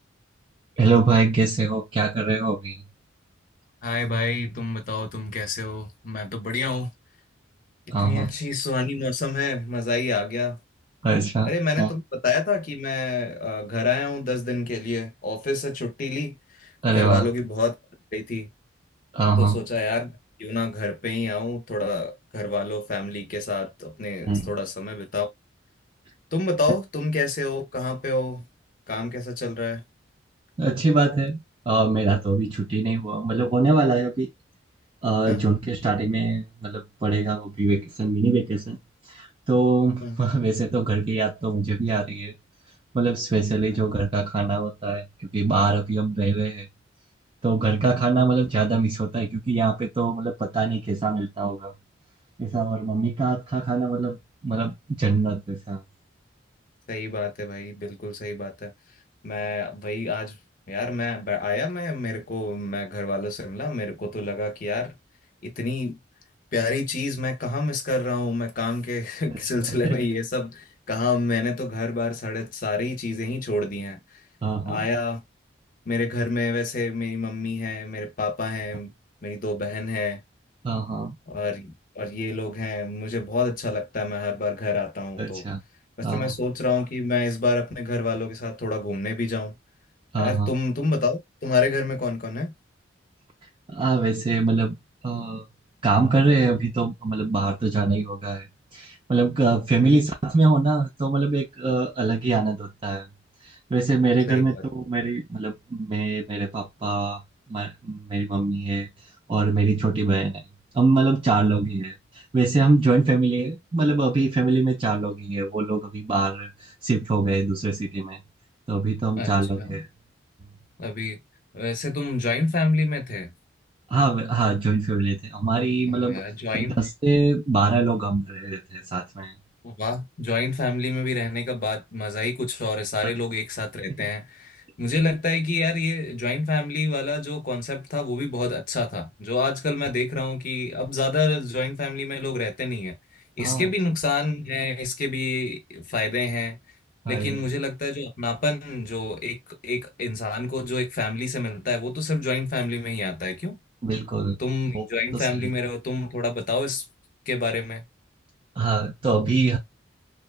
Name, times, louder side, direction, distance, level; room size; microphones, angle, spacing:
voice 1, 0.8-2.8 7.9-8.3 11.0-11.5 11.8-11.9 16.8-17.3 19.1-19.6 24.3-24.4 30.6-31.4 31.7-34.3 35.0-38.8 39.1-42.3 42.9-46.7 47.4-51.7 52.4-54.2 54.4-55.8 69.8-69.9 74.4-74.8 80.6-81.2 85.2-85.6 86.0-86.3 90.1-90.5 93.7-94.8 95.0-95.4 95.8-98.5 98.7-103.1 103.4-107.2 107.5-108.9 109.3-110.4 110.7-118.2 118.7-119.9 123.9-126.2 126.5-129.3 134.0-134.1 143.4-143.7 147.1-147.4 153.8-154.4 154.7-154.9 155.1-155.5 158.6-159.6, right 3 dB, 30° right, 0.4 m, -23 dB
voice 2, 3.8-6.9 8.0-10.6 11.4-17.8 18.1-18.5 19.4-25.3 26.3-28.4 28.9-29.8 35.3-35.6 40.0-40.2 43.7-43.8 48.2-48.3 56.9-58.7 59.2-60.4 60.7-64.9 65.4-66.0 66.5-74.0 74.7-75.2 75.9-78.9 79.2-80.2 81.3-85.4 86.0-89.5 90.1-92.5 104.3-104.6 119.2-119.8 120.8-121.2 121.5-123.3 125.9-126.8 129.6-142.9 143.4-146.6 147.1-149.4 149.6-153.6 154.4-156.8 157.3-157.8, left 3 dB, 45° left, 0.6 m, -27 dB
2.7 x 2.1 x 2.3 m
head